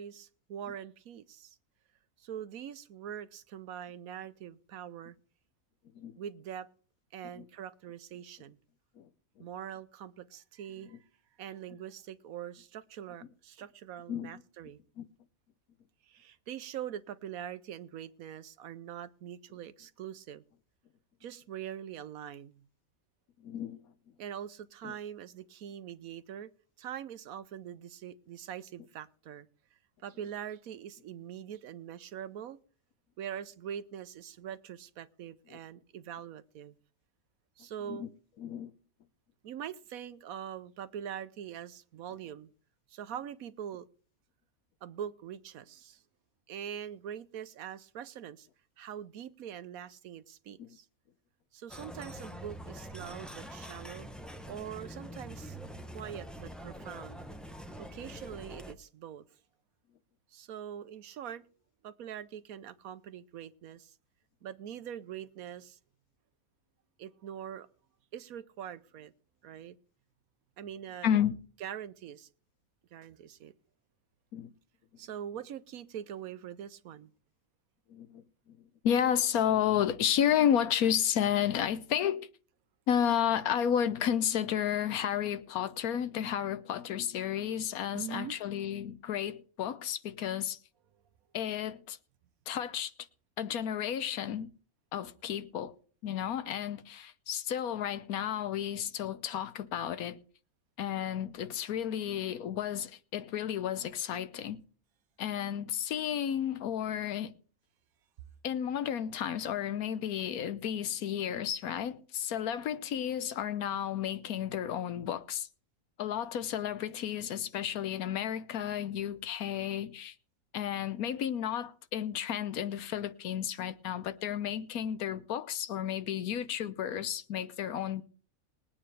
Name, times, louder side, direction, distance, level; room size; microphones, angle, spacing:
voice 1, 0.0-1.6 2.2-5.2 6.2-6.7 7.1-8.6 9.4-11.0 11.4-14.8 16.0-20.4 21.2-22.6 24.2-26.5 26.8-29.5 30.0-32.6 33.2-36.8 37.6-38.1 39.4-42.5 42.9-43.9 44.8-46.0 46.5-48.5 48.8-50.9 51.5-54.1 54.5-55.6 55.8-57.2 57.8-59.3 60.3-61.4 61.8-63.9 64.4-65.8 67.0-67.7 68.1-69.1 69.4-69.8 70.6-71.1 71.6-72.3 72.9-73.5 75.0-77.1 87.9-88.4, right 9 dB, 75° right, 1.2 m, -43 dB
voice 2, 14.1-14.4 15.0-15.1 23.4-23.8 24.8-24.9 35.5-35.6 37.9-38.1 38.4-38.7 50.6-50.8 71.0-71.4 74.3-74.5 77.9-82.3 82.9-90.6 91.3-92.0 92.5-92.9 93.4-94.5 94.9-95.7 96.0-100.2 100.8-104.6 105.2-107.3 108.4-115.5 116.0-120.1 120.5-128.0, left 9 dB, 80° left, 1.3 m, -32 dB
sound 1, 51.7-58.7, equal, ahead, 0.6 m, -45 dB
21.0 x 8.6 x 3.3 m
omnidirectional pair, 1.5 m